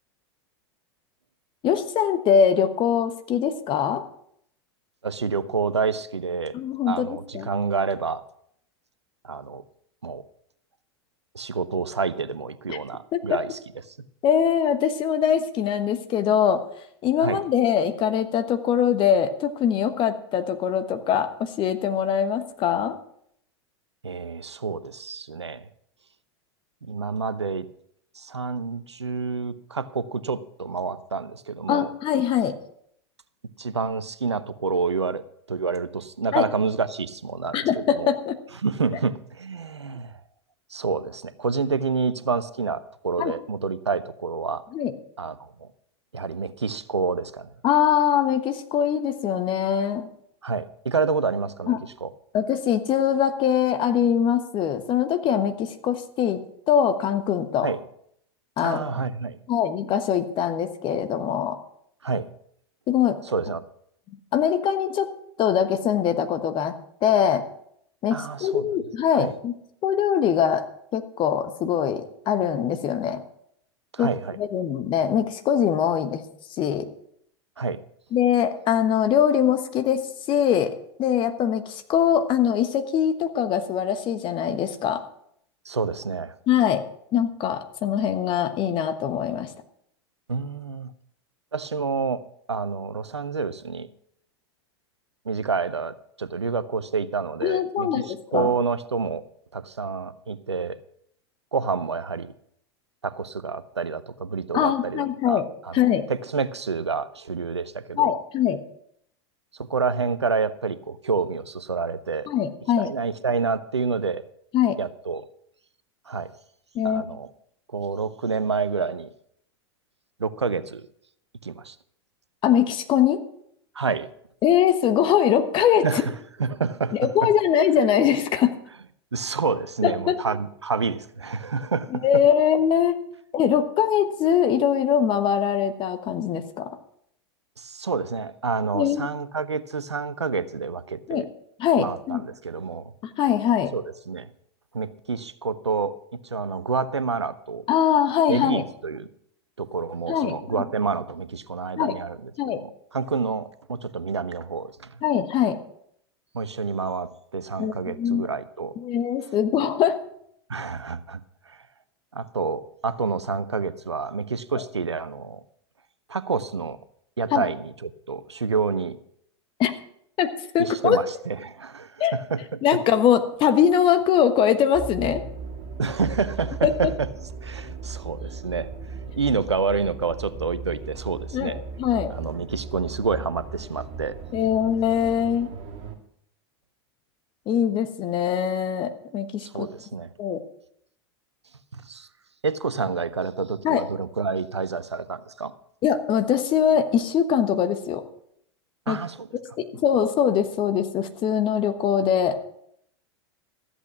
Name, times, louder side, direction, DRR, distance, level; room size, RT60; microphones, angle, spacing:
voice 1, 1.6-4.0 6.5-7.1 7.3-7.5 12.7-12.8 13.1-13.4 14.2-16.6 17.0-23.0 31.7-32.5 36.3-36.4 37.5-38.4 43.2-43.3 44.7-44.9 47.6-50.1 51.7-51.8 52.3-56.4 56.7-57.7 58.6-58.8 59.5-61.6 62.9-63.2 64.3-65.1 65.4-66.7 67.0-67.4 68.0-69.5 69.8-70.6 70.9-73.2 74.0-74.1 74.4-76.2 76.6-76.9 78.1-80.0 80.3-80.7 81.0-85.0 86.5-86.8 87.1-89.5 97.4-98.5 104.5-105.4 105.7-106.0 108.0-108.6 112.3-112.9 114.5-114.8 116.7-117.2 122.4-123.2 124.4-126.0 127.0-128.6 129.8-130.2 132.0-133.0 133.3-136.8 138.7-139.1 141.1-141.2 141.6-142.2 143.2-143.7 147.7-148.6 150.1-150.4 151.8-152.0 152.4-152.6 155.0-155.6 157.6-158.3 158.8-160.0 167.3-167.4 169.6-169.7 170.2-171.0 172.0-172.1 172.6-175.2 176.6-176.7 181.3-181.5 181.8-182.1 184.3-185.5 187.5-189.7 190.2-190.4 193.6-193.8 195.8-198.0 198.9-199.0 199.6-202.4, left 9 dB, 35° left, 10 dB, 1.2 m, -22 dB
voice 2, 5.0-6.6 6.9-8.2 9.2-9.6 10.0-10.2 11.3-13.6 13.9-14.0 17.2-17.4 24.0-25.7 26.9-27.7 28.1-31.9 33.6-38.1 38.6-40.2 40.7-44.6 45.2-45.7 46.1-47.5 50.4-51.8 52.0-52.1 57.6-57.8 58.6-59.4 62.0-62.3 63.3-63.6 68.1-68.7 69.1-69.3 73.9-74.4 77.6-77.8 85.7-86.3 90.3-90.9 91.5-93.9 95.2-99.2 99.5-100.8 101.5-102.3 103.0-108.1 109.6-112.3 112.8-114.2 114.8-115.3 116.1-116.3 116.8-117.3 117.7-119.1 120.2-120.9 121.4-121.8 123.7-124.1 125.8-126.1 126.4-127.3 129.1-132.1 137.6-141.3 141.8-142.9 143.7-144.3 144.7-147.7 148.3-149.1 149.6-155.0 156.3-158.8 160.5-161.2 161.5-161.6 162.1-165.4 166.1-166.8 167.2-169.0 170.6-172.6 175.8-177.1 177.4-181.6 182.1-184.2 189.4-190.1 191.7-192.1 192.4-195.5 198.9-199.3, right 5 dB, 90° right, 15 dB, 0.6 m, -28 dB
sound 1, 174.7-185.9, right 4 dB, 40° right, 2.3 m, -37 dB
13.5 x 8.2 x 5.9 m, 0.71 s
figure-of-eight pair, 90°, 14 cm